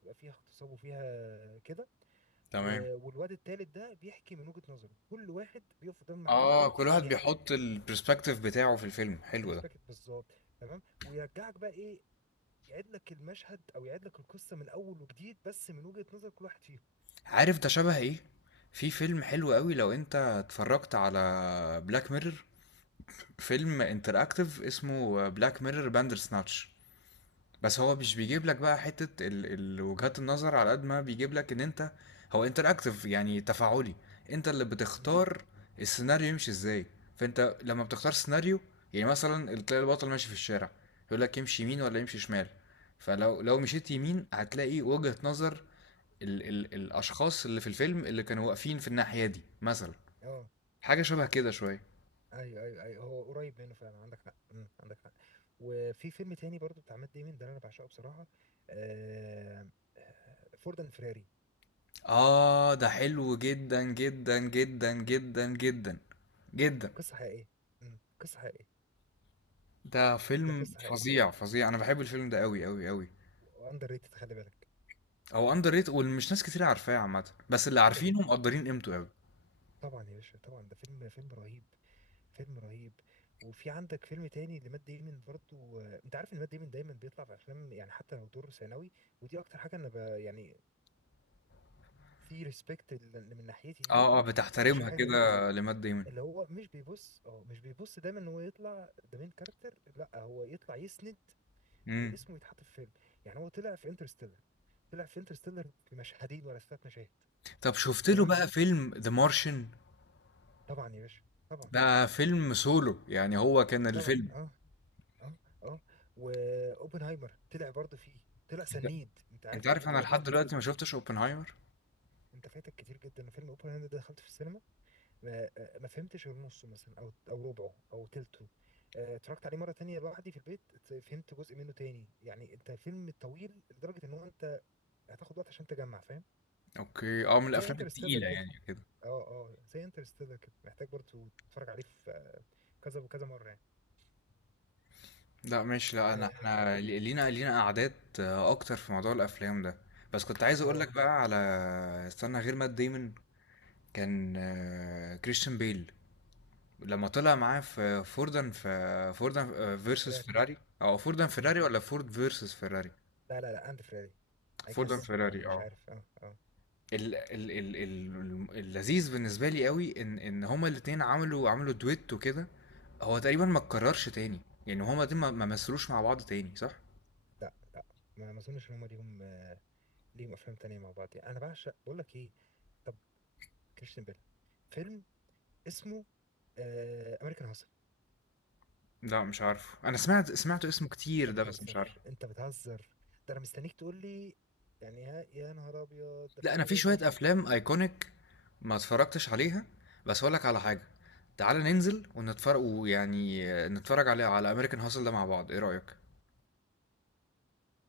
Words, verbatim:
يبقى فيها اغتصاب وفيها كده. تمام. و- والواد التالت ده بيحكي من وجهة نظره، كل واحد بيقف قدام اه، المحكمة كل واحد بيحكي بيحط البرسبكتيف بتاعه في الفيلم. حلو ده. البرسبكتيف بالظبط. تمام. ويرجعك بقى ايه، يعيد لك المشهد او يعيد لك القصة من اول وجديد بس من وجهة نظر كل واحد فيهم. عارف ده شبه ايه؟ في فيلم حلو قوي لو انت اتفرجت على بلاك ميرور، فيلم انتراكتيف اسمه بلاك ميرور باندر سناتش. بس هو مش بيجيب لك بقى حتة ال- ال- وجهات النظر على قد ما بيجيب لك ان انت، هو انتراكتيف يعني تفاعلي، انت اللي مم. بتختار السيناريو يمشي ازاي. فانت لما بتختار سيناريو، يعني مثلا تلاقي البطل ماشي في الشارع يقول لك يمشي يمين ولا يمشي شمال. فلو لو مشيت يمين هتلاقي وجهة نظر ال ال الاشخاص اللي في الفيلم اللي كانوا واقفين في الناحية دي مثلا. اه. حاجة شبه كده شوية. ايوه ايوه ايوه، هو قريب منه فعلا، عندك حق. مم. عندك حق. وفي فيلم تاني برضو بتاع مات ديمون ده اللي انا بعشقه بصراحة. آه... آه... فورد اند فيراري. اه، ده حلو جدا جدا جدا جدا جدا جدا. قصة حقيقية. مم. قصة حقيقية. ده ده فيلم قصة حقيقية. فظيع فظيع، انا بحب الفيلم ده قوي قوي قوي. واندر ريتد، خلي بالك. هو اندر ريت ومش ناس كتير عارفاه عامه، بس اللي جدا. عارفينه مقدرين قيمته قوي. طبعا يا باشا، طبعا ده فيلم فيلم رهيب. فيلم رهيب. وفي عندك فيلم تاني لمات ديمون برضو. آه، انت عارف ان مات ديمون دايما بيطلع في افلام يعني حتى لو دور ثانوي. ودي اكتر حاجه انا ب... يعني في ريسبكت من ناحيتي اه ليه. اه، بتحترمها وبشجع انه يطلع. كده لمات ديمون. اللي هو مش بيبص اه مش بيبص دايما ان هو يطلع ده مين كاركتر، لا هو يطلع يسند امم. واسمه يتحط في فيلم. يعني هو طلع في انترستيلر. طلع في انترستيلر في مشهدين ولا ثلاث مشاهد. طب شفت له تمام. بقى فيلم ذا مارشن؟ طبعا يا باشا، طبعا. ده فيلم سولو يعني، هو كان طبعا الفيلم. اه. اه. اه. واوبنهايمر طلع برضه فيه. طلع انت سنيد، انت انت عارف ان عارف انا لحد اوبنهايمر ده. دلوقتي ما شفتش اوبنهايمر. انت فايتك كتير جدا. فيلم اوبنهايمر ده دخلت في السينما، ما, ما فهمتش غير نصه مثلا او او ربعه او تلته. آه، اتفرجت عليه مره تانية لوحدي في البيت، ات- فهمت جزء منه تاني. يعني انت فيلم طويل لدرجه ان هو انت هتاخد وقت عشان تجمع، فاهم. اوكي، اه، من زي الافلام انترستيلر التقيله كده. يعني كده. اه اه، زي انترستيلر كده، محتاج برضه تتفرج عليه في آه، كذا وكذا مره يعني. لا ماشي، لا انا اه. احنا لي- لينا لينا قعدات آه، اكتر في موضوع الافلام ده. بس كنت عايز اقول لك آه. بقى على، استنى، غير مات ديمون كان آه، كريستيان بيل لما طلع معاه في فوردن في فوردن فيرسس فيراري. فيراري، او فوردن فيراري مم. ولا فورد فيرسس فيراري. لا لا لا، عند فيراري. اي فوردن جس يعني، فيراري، مش اه. عارف. اه اه. ال ال ال ال اللذيذ بالنسبه لي قوي ان ان هما الاتنين عملوا عملوا دويت وكده. هو تقريبا ما اتكررش تاني، يعني هما دي ما ما مثلوش مع بعض تاني، صح؟ لا لا، ما ما اظنش ان هم ليهم آه، ليهم افلام تانية مع بعض. يعني انا بعشق، بقول لك ايه. طب كريستيان بيل، فيلم اسمه امريكان هاسل. لا مش عارف، انا سمعت سمعته اسمه كتير ده، بس مش عارف. بتهزر، انت بتهزر. ده انا مستنيك تقول لي. يعني ها، يا نهار ابيض، ده لا انا فيلم في شويه جامد. افلام ايكونيك ما اتفرجتش عليها. بس اقول لك على حاجه، تعالى ننزل ونتفرج، ويعني نتفرج عليه على امريكان هاسل ده مع بعض، ايه رايك؟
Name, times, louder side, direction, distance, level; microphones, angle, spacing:
voice 1, 0.0-1.9 2.6-6.6 7.0-7.2 9.4-12.0 12.7-16.8 35.0-35.1 50.2-50.5 52.3-54.2 54.5-61.2 67.0-67.5 67.8-68.6 70.5-71.0 73.4-74.5 77.9-78.1 79.8-82.1 82.3-90.6 92.2-94.1 94.6-95.2 96.0-101.2 102.0-104.4 104.9-107.1 108.1-108.3 110.7-111.2 111.5-111.7 113.9-114.5 115.2-118.2 118.5-120.2 122.3-134.6 135.1-136.2 137.5-138.4 139.0-142.4 142.8-143.6 146.1-146.8 150.6-150.9 160.0-160.3 161.4-161.5 163.3-164.1 164.6-166.4 177.4-177.8 178.2-179.6 180.1-182.5 182.9-183.0 183.8-184.2 184.7-185.0 185.6-186.1 186.6-187.7 191.3-192.9 193.3-194.3 194.8-197.1, right 1 dB, 45° right, 4.8 m, -46 dB
voice 2, 6.3-9.6 17.3-18.2 18.7-22.4 23.4-26.6 27.6-31.9 32.3-33.9 34.3-35.4 35.8-36.9 37.2-38.6 38.9-40.7 41.1-42.5 43.1-45.6 46.2-49.9 50.8-51.8 62.0-66.0 66.5-66.9 69.9-73.1 75.3-79.1 93.9-96.0 101.9-102.2 107.6-109.7 111.7-114.3 119.6-121.4 136.8-137.6 138.1-138.4 145.4-149.8 150.1-153.1 153.9-155.9 156.8-160.5 160.8-162.9 164.8-165.6 166.9-172.5 173.0-174.4 174.7-176.7 189.0-191.9 196.4-197.9 198.6-199.7 200.1-200.8 201.4-205.8, left 3 dB, 60° left, 1.0 m, -30 dB
head